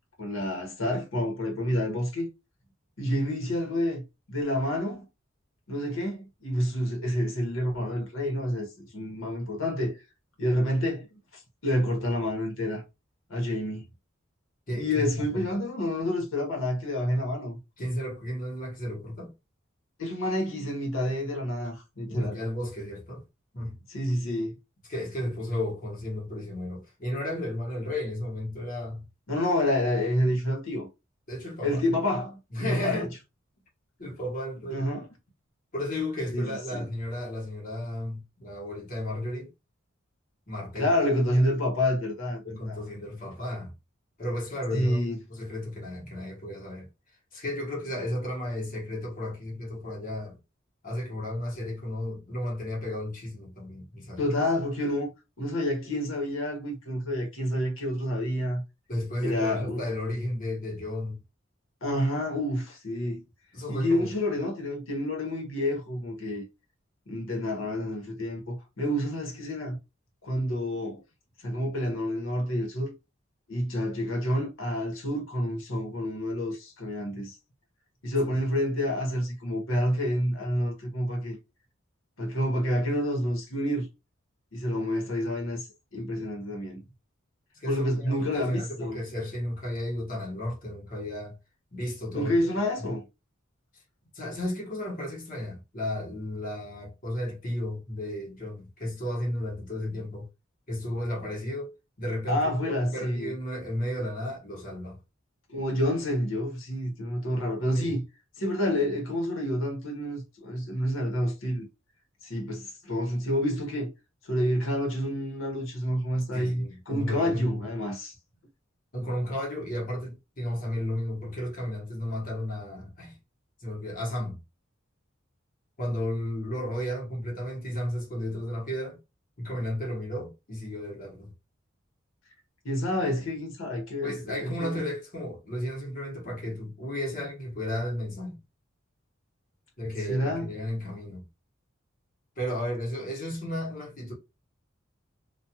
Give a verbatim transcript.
con la Stark, por, por ejemplo, mitad del bosque, y Jaime dice algo de, de la mano, no sé qué, y pues es, es, es el hermano del rey, ¿no? O sea, es, es un mago importante, y de repente le corta la mano entera a Jaime. ¿Qué? Y le estoy pegando, no, no se lo espera para nada que le baje la mano. ¿Quién, se lo, quién es la que se lo corta? Es un man X en mitad de, de la nada, literal. En el bosque, ¿cierto? Sí, sí, sí. Es que, es que se puso como siendo prisionero. Y no era el hermano del rey, en ese momento era... No, no, era, era, era, de hecho era el tío. De hecho el papá. El tío papá. De hecho. El papá del rey. Uh-huh. Por eso digo que después sí, la, sí. la señora, la señora, la abuelita de Marjorie, Marta. Claro, le contó siendo el papá, es verdad. Le contó siendo el papá. Pero pues claro, sí. es un secreto que nadie, que nadie podía saber. Es que yo creo que esa, esa trama de secreto por aquí, secreto por allá, hace que fuera una serie que uno lo mantenía pegado un chisme también. ¿Sabes? Total, porque uno, uno sabía quién sabía algo y uno sabía quién sabía qué otro sabía. Después era de el origen de, de Jon. Ajá, uff, sí. Eso y tiene como... mucho lore, ¿no? Tiene, tiene un lore muy viejo, como que te narraba desde mucho tiempo. Me gusta, ¿sabes qué escena? Cuando están como peleando en el norte y el sur. Y ya llega Jon al sur con, un, con uno de los caminantes. Y se lo pone enfrente a hacerse como pedazo que ven al norte, como para que, para que, para que vea que no nos vamos a unir. Y se lo muestra, y esa vaina es impresionante también. Es que porque pues, nunca lo había visto. Porque Cersei nunca había ido tan al norte, nunca había visto todo. ¿Nunca hizo nada de eso? ¿Sabes qué cosa me parece extraña? La, la cosa del tío de Jon, que estuvo haciendo durante todo ese tiempo, que estuvo desaparecido. De repente, ah, fuera, sí. En, en medio de la nada, lo salva. Como Johnson, yo, sí, tiene todo raro. Pero sí, sí, verdad, él, él cómo sobrevivió tanto en un, en un escenario tan hostil. Sí, pues todos sí hemos visto que sobrevivir cada noche es una lucha, sabemos cómo está ahí. Sí, con un caballo, además. Con un caballo, y aparte, digamos también lo mismo, ¿por qué los caminantes no mataron a. Ay, se me olvidó, a Sam? Cuando lo rodearon completamente y Sam se escondió detrás de una piedra, un caminante lo miró y siguió de largo. ¿Quién sabe? Es que quién sabe. Que pues hay como una teoría que es como, lo hicieron simplemente para que tú hubiese alguien que pudiera dar el mensaje. De que, ¿será? De que llegan en camino. Pero a ver, eso, eso es una, una actitud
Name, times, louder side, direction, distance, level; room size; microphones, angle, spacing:
voice 1, 0.2-2.3 3.0-5.0 5.7-10.0 10.4-12.8 13.3-13.9 14.7-17.6 20.0-22.4 23.9-24.6 29.3-30.9 31.6-33.1 34.7-35.0 36.3-36.9 40.8-42.8 44.7-45.2 54.2-55.1 55.4-58.6 59.2-59.8 61.8-63.2 63.7-66.4 67.1-69.8 70.2-71.0 71.4-72.9 73.5-77.4 78.0-81.4 82.2-83.9 84.5-85.7 85.9-86.8 87.6-89.0 92.1-93.1 102.3-103.3 105.5-108.0 108.4-111.7 112.2-113.9 114.2-118.1 132.6-134.8 140.1-140.5, left 1 dB, 75° left, 1.1 m, -28 dB
voice 2, 14.7-15.2 15.5-15.6 17.8-19.3 22.1-23.2 23.5-23.8 24.9-29.0 31.3-31.8 32.5-33.1 34.0-34.9 35.7-39.5 40.5-40.9 42.4-43.7 44.2-45.0 45.3-46.9 47.3-50.4 50.8-54.2 58.9-61.2 63.5-64.1 78.2-78.4 87.5-91.4 91.7-92.3 94.1-100.3 100.7-105.0 107.7-107.9 116.3-117.6 118.9-123.2 123.6-124.4 125.8-129.0 129.4-131.3 134.0-138.4 139.8-141.2 142.4-144.1, left 1 dB, 45° left, 1.1 m, -33 dB
2.4 x 2.3 x 2.8 m
head